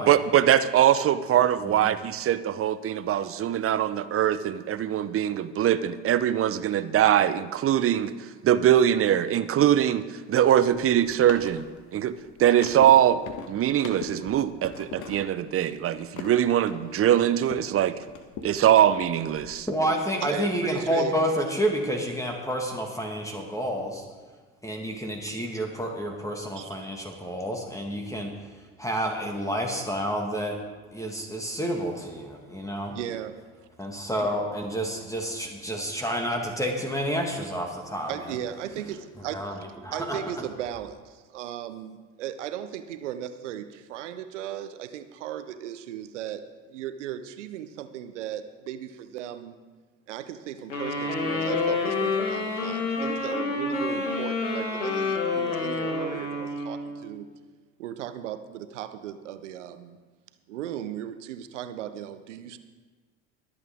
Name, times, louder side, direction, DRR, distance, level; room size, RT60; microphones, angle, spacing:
voice 1, 0.0-8.1 8.4-18.0 18.4-19.7, right 10 dB, 40° right, 14 dB, 0.8 m, -22 dB
sound 1, 10.7-17.7 18.0-19.5, left 6 dB, 55° left, 1.5 m, -41 dB
voice 2, 19.7-24.1 24.6-28.3 28.8-30.6 30.9-33.0 33.8-38.3 39.3-39.6 39.8-40.2, equal, 10° left, 2 dB, 1.9 m, -29 dB
voice 3, 20.2-21.1 26.5-26.9 32.9-33.4 38.1-39.6 39.9-49.6 50.1-57.3 57.8-60.0 60.5-62.6, right 11 dB, 80° right, 11 dB, 0.9 m, -36 dB
sound 2, 50.7-57.1, left 3 dB, 90° left, 2.1 m, -28 dB
22.5 x 8.2 x 3.7 m, 1.4 s
hypercardioid pair, 65°, 36 cm